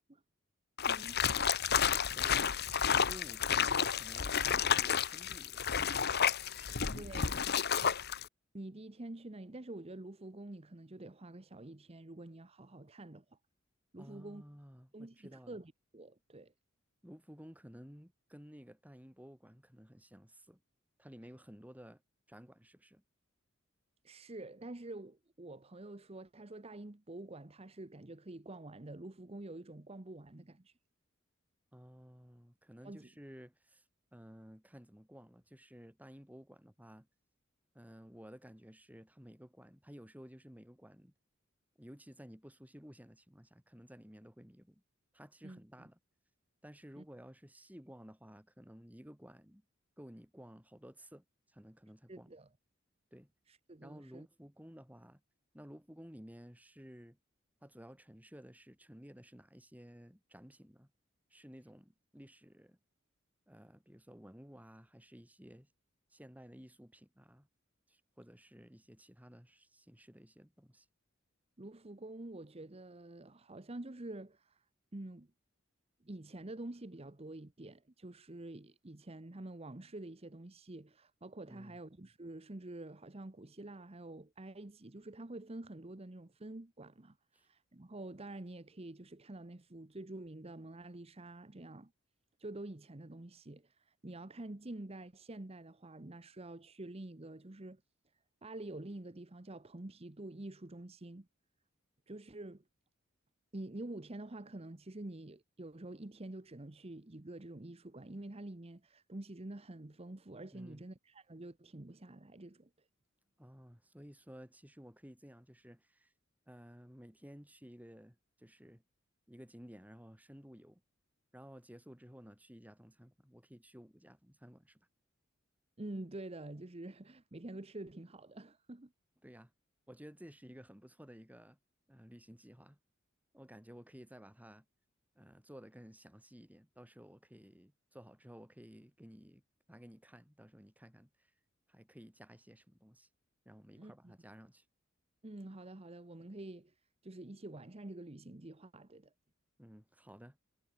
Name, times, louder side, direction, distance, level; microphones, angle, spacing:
sound 1, 0.8-8.3, left 7 dB, 50° left, 1.1 m, -31 dB
voice 1, 0.9-1.2 6.9-7.5 8.5-13.2 13.9-14.4 14.9-16.5 24.0-30.8 32.8-33.1 45.4-45.9 47.0-47.1 52.1-52.5 53.5-54.3 71.6-74.6 74.9-75.3 76.0-91.9 92.4-97.8 98.4-101.3 102.1-102.6 103.5-112.7 125.8-128.9 143.8-144.1 145.2-146.7 147.0-149.1, right 2 dB, 30° right, 1.0 m, -47 dB
voice 2, 2.2-2.5 2.9-6.3 6.5-7.6 14.0-15.6 17.0-20.6 21.0-22.0 22.3-23.0 31.7-33.8 34.1-37.1 37.7-41.1 41.8-44.8 45.1-46.0 46.6-49.6 50.0-52.3 53.1-53.3 53.8-55.2 55.5-57.2 57.6-60.9 61.3-62.8 63.5-65.7 66.1-67.5 67.9-70.9 81.5-81.8 87.3-87.5 110.5-110.8 113.4-116.1 116.5-118.8 119.3-120.8 121.3-124.9 129.2-129.5 129.9-131.6 131.9-132.8 133.3-134.7 135.1-139.4 139.7-141.3 141.7-143.1 143.5-144.6 149.6-150.4, equal, 10° right, 4.1 m, -55 dB
head